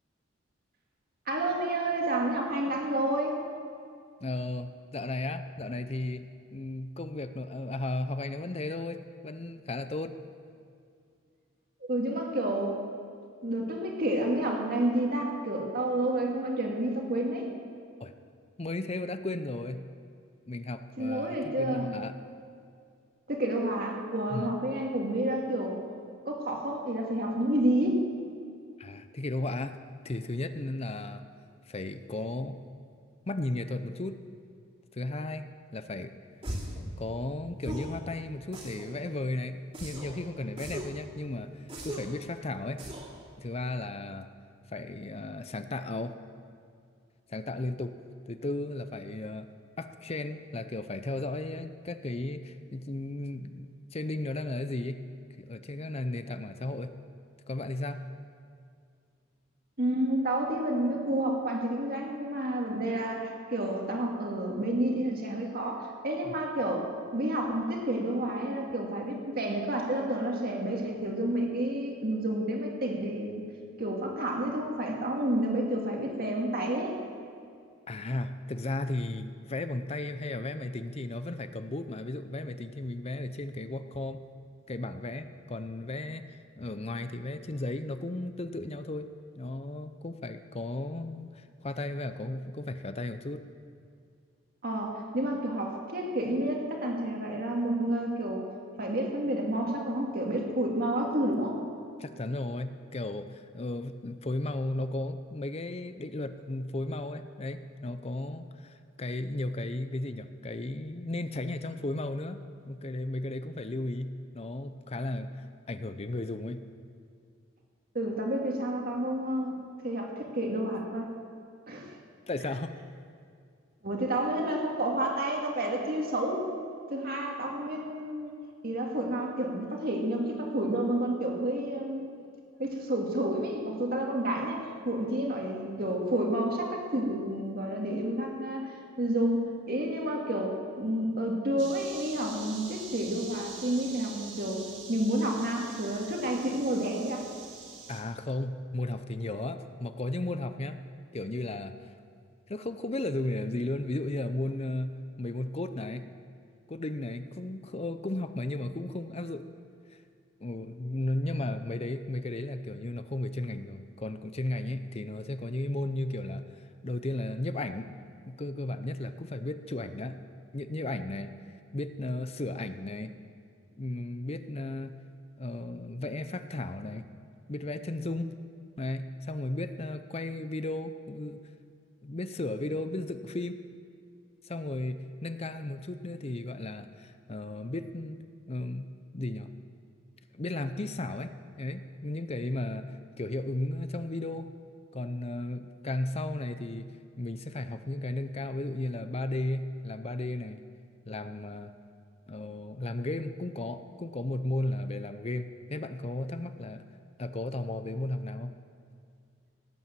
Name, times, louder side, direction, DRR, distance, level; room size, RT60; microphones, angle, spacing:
voice 1, 1.3-3.4 11.9-12.8 13.4-17.6 21.0-21.9 23.3-25.8 26.3-28.0 59.8-73.4 73.8-77.0 94.6-98.4 98.8-101.6 117.9-119.6 119.8-121.1 121.7-121.9 123.8-126.5 126.9-128.4 128.6-132.0 132.6-144.6 144.9-147.3, right 1 dB, 50° right, 1 dB, 2.1 m, -30 dB
voice 2, 4.2-10.1 18.0-18.1 18.6-19.8 20.5-22.2 24.3-24.5 28.8-29.8 30.0-31.2 31.7-32.6 33.3-34.2 34.9-35.4 35.7-36.1 36.7-42.8 43.4-44.3 44.7-46.2 47.3-47.9 48.3-49.5 49.8-55.0 55.4-57.0 57.5-58.0 66.3-66.4 77.9-84.2 84.7-89.1 89.4-93.4 102.0-112.4 112.6-115.3 115.7-116.7 122.3-122.8 147.9-150.8 151.1-151.9 152.5-156.1 156.7-159.5 159.9-160.0 160.4-167.9 168.3-170.2 170.5-173.1 173.8-175.0 175.4-177.1 177.5-178.3 178.8-181.4 182.0-183.6 184.4-188.2 188.5-188.9 189.1-189.5 190.3-194.5 194.9-200.6 201.1-201.7 202.3-206.9 207.2-208.6, left 2 dB, 30° left, 11 dB, 0.6 m, -35 dB
sound 1, 36.4-36.8 37.6-38.0 38.5-39.0 39.7-40.2 40.6-41.0 41.7-42.2 42.8-43.2, right 1 dB, 30° right, 2.8 m, -38 dB
sound 2, 141.6-148.0, right 5 dB, 65° right, 2.0 m, -45 dB
18.0 x 8.7 x 7.5 m, 2.3 s
head